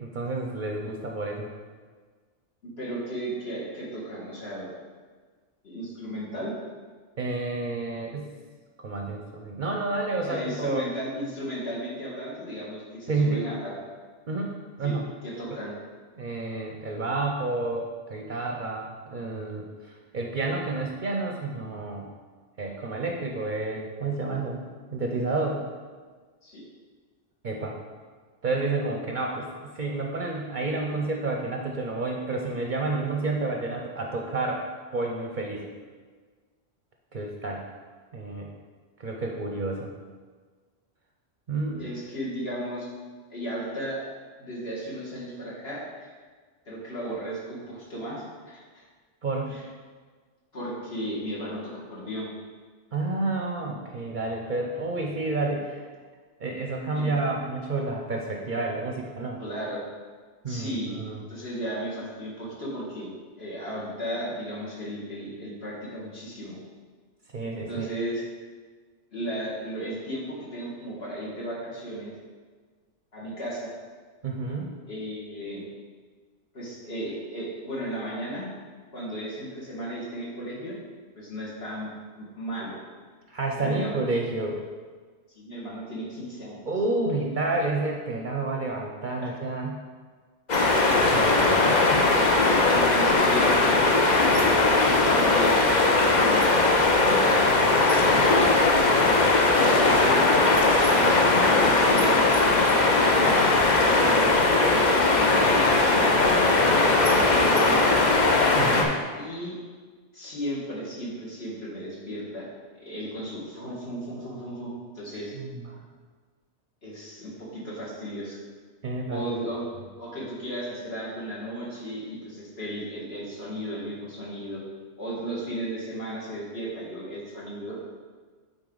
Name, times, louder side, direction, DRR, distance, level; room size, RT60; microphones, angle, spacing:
voice 1, 0.0-1.5 7.2-8.3 8.8-10.8 13.1-13.4 14.3-14.5 14.8-15.0 16.2-22.1 22.6-24.6 24.9-25.6 27.4-27.8 28.4-34.6 34.9-35.7 37.1-37.6 38.1-38.5 39.0-39.9 41.5-41.9 49.2-49.5 52.9-55.8 56.4-59.4 60.4-61.2 67.3-67.9 74.2-74.7 83.3-84.6 86.7-89.8 91.0-91.7 98.0-98.3 108.5-109.0 115.4-115.8 118.8-119.2, right 3 dB, 50° right, 0 dB, 0.7 m, -30 dB
voice 2, 2.6-4.7 5.6-6.5 10.2-13.8 14.8-15.7 26.4-26.6 41.8-42.9 43.3-44.0 44.4-46.1 46.7-48.9 49.5-49.6 50.5-52.3 56.9-57.1 59.4-59.8 60.5-61.0 61.3-63.1 63.4-66.6 67.7-68.2 69.1-72.1 73.1-73.7 74.9-75.6 76.5-78.5 78.9-80.8 81.1-82.8 83.6-84.0 85.3-86.6 89.2-89.4 91.5-91.8 92.7-98.1 99.5-100.5 100.8-106.7 107.2-108.3 109.2-109.6 110.1-115.3 116.8-118.4 119.1-119.6 120.0-124.6 125.0-127.8, right 1 dB, 60° left, -7 dB, 2.2 m, -35 dB
sound 1, 90.5-108.8, left 3 dB, 45° left, 0.8 m, -20 dB
9.1 x 4.0 x 3.9 m, 1.5 s
omnidirectional pair, 1.2 m